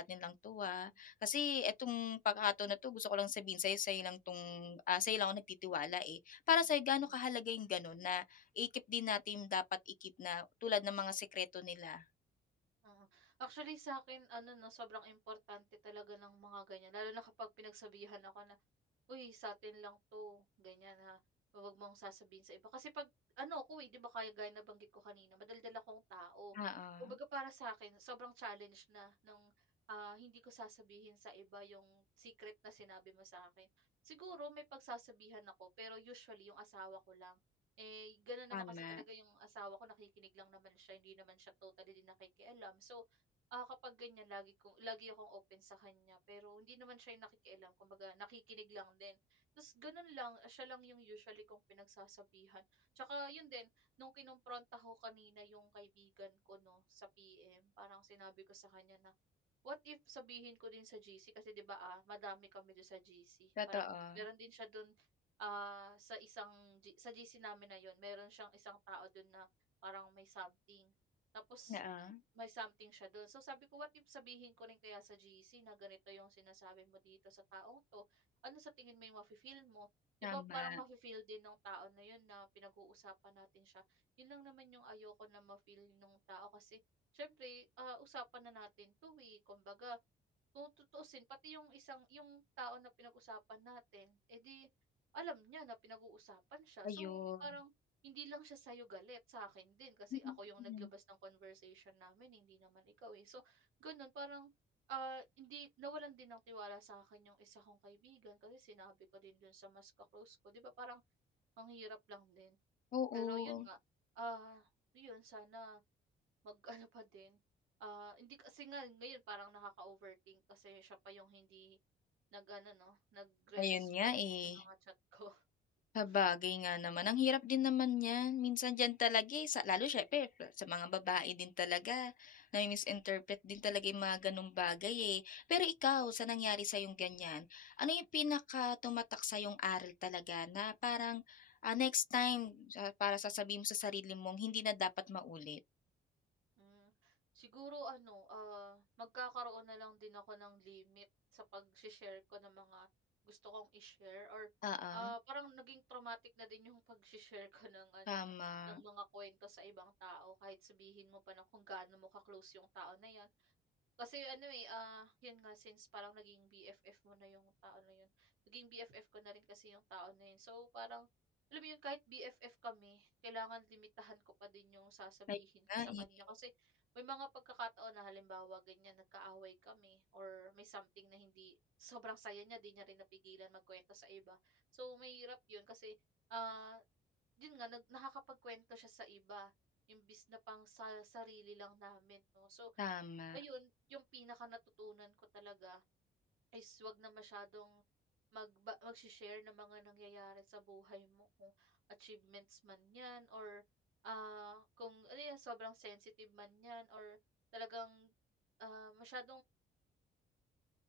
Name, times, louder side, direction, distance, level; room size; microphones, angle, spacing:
voice 1, 0.0-12.0 26.6-27.0 38.5-39.0 63.6-64.2 71.7-72.2 80.2-80.8 96.8-97.4 100.1-100.3 100.7-100.9 112.9-113.7 123.6-124.6 125.9-145.6 154.6-155.1 158.1-158.8 175.3-175.4 175.7-176.0 192.8-193.4, left 8 dB, 45° left, 0.5 m, -38 dB
voice 2, 12.8-18.6 19.1-21.2 21.5-23.1 23.4-26.5 27.0-29.5 29.9-37.4 37.8-43.0 43.5-59.1 59.6-65.1 65.4-69.5 69.8-70.9 71.3-71.8 72.3-79.9 80.2-83.8 84.2-86.8 87.1-90.0 90.5-94.7 95.1-97.7 98.0-104.5 104.9-111.0 111.6-112.6 113.1-113.8 114.1-114.7 114.9-115.8 116.4-117.4 117.8-121.8 122.3-125.4 146.6-151.1 151.3-152.9 153.2-154.5 154.9-158.3 158.7-163.5 164.0-171.1 171.5-181.5 181.8-185.9 186.3-186.8 187.4-189.5 189.9-192.7 193.3-195.8 196.5-197.8 198.3-203.6 204.0-207.2 207.5-208.1 208.6-209.4, right 2 dB, 85° right, 1.0 m, -52 dB
2.2 x 2.1 x 2.6 m
cardioid pair, 90°, 20 cm